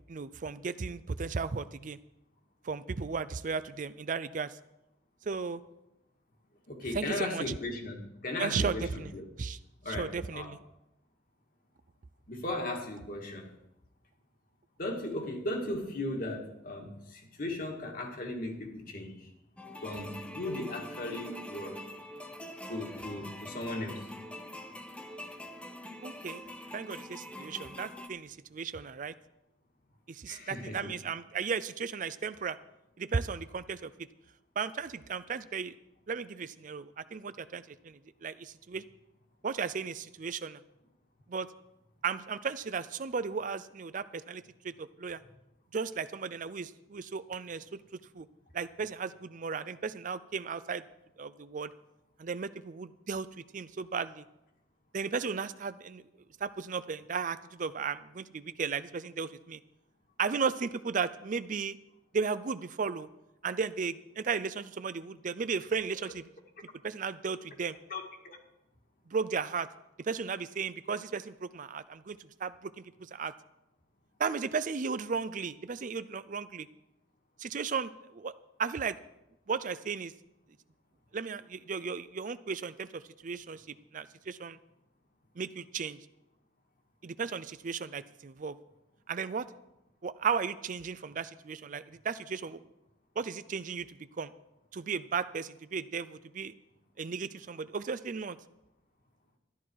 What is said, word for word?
you know, from getting potential hurt again from people who are disloyal to them in that regards. So Okay, thank can you I so ask you much. a question? Can I Yeah, ask you a sure, question, definitely. bro? Sh- All Sure, right. definitely. Uh, before I ask you a question, don't you okay? Don't you feel that um, situation can actually make people change from who they actually were to to, to someone else? Okay, thank God it's a situation. That thing is situational, right? It's, it's that thing, that means I'm uh, yeah, situation is temporal. It depends on the context of it. But I'm trying to I'm trying to tell you. Let me give you a scenario. I think what you're trying to explain is like a situation. What you're saying is situational, but I'm I'm trying to say that somebody who has you know that personality trait of lawyer, just like somebody now who is who is so honest, so truthful, like person has good moral. Then person now came outside of the world and then met people who dealt with him so badly. Then the person will now start and start putting up eh, that attitude of I'm going to be wicked, like this person dealt with me. Have you not seen people that maybe they were good before, oh, and then they enter a relationship with somebody who dealt, maybe a friend relationship, people, the person now dealt with them, broke their heart. The person will now be saying, because this person broke my heart, I'm going to start breaking people's heart. That means the person healed wrongly. The person healed wrong- wrongly. Situation. what- I feel like what you are saying is, let me your, your, your own question in terms of situationship. Now, situation make you change. It depends on the situation that is involved. And then what, what how are you changing from that situation? Like that situation, what is it changing you to become? To be a bad person, to be a devil, to be a negative somebody? Obviously not.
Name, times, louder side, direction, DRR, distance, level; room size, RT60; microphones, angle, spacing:
voice 1, 0.1-2.0 2.6-4.6 5.2-5.6 6.9-7.6 8.4-9.1 9.4-9.6 9.9-10.6 26.0-26.5 26.7-29.1 30.1-32.6 33.0-33.9 34.6-35.8 36.1-38.8 39.4-40.6 41.3-41.5 42.0-45.2 45.7-47.8 48.1-48.3 48.5-50.8 51.2-51.7 52.2-54.2 54.9-56.0 56.4-59.6 60.2-61.8 62.1-63.1 63.4-66.3 66.8-67.8 69.1-69.7 70.0-73.3 74.2-76.7 77.4-78.3 78.6-79.0 79.5-80.1 81.1-84.6 85.4-86.0 87.0-88.6 89.1-89.5 90.0-92.6 93.2-94.3 94.7-96.5 97.0-98.4, right 5 dB, 45° right, 14 dB, 0.4 m, -35 dB
voice 2, 6.7-9.2 9.8-10.5 12.3-13.5 14.8-19.3 19.8-21.8 22.6-24.1 30.3-30.9 67.9-68.4, left 2 dB, 50° left, 2 dB, 2.0 m, -37 dB
sound 1, 19.6-28.1, left 1 dB, 5° left, 0.9 m, -44 dB
13.0 x 11.5 x 4.7 m, 0.88 s
head